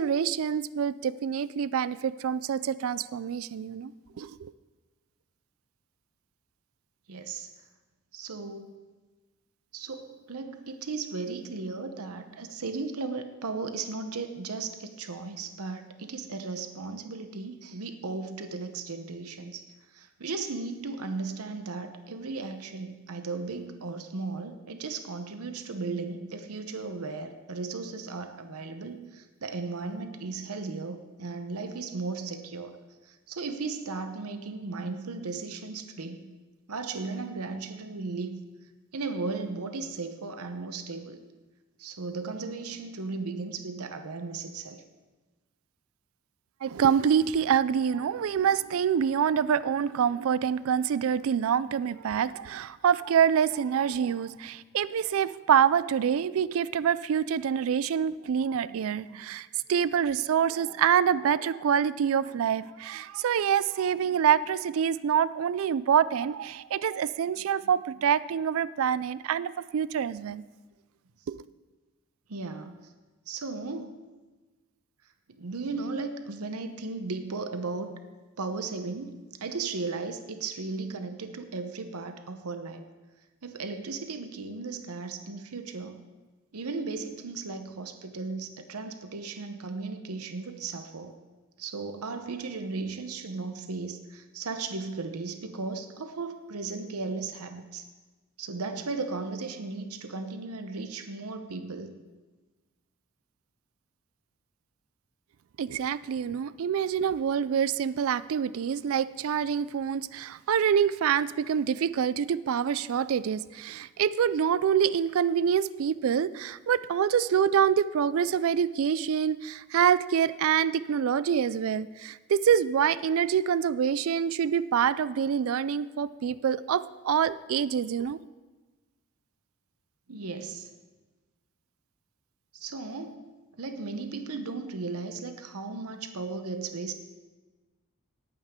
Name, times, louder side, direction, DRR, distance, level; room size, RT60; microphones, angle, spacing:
voice 1, 0.0-3.9 4.2-4.5 46.6-70.4 71.3-71.4 105.6-128.2, right 8 dB, 65° right, 17 dB, 0.3 m, -26 dB
voice 2, 7.1-7.5 8.1-8.7 9.7-19.7 19.9-32.8 33.0-36.3 36.7-38.4 38.9-41.2 41.8-44.8 72.3-72.8 73.3-73.9 75.3-77.9 78.4-82.8 83.4-86.0 86.5-91.2 91.6-97.8 98.4-102.0 130.1-130.7 132.5-133.3 133.6-136.9, right 4 dB, 80° right, 8 dB, 0.8 m, -36 dB
18.5 x 8.8 x 3.7 m, 1.2 s
head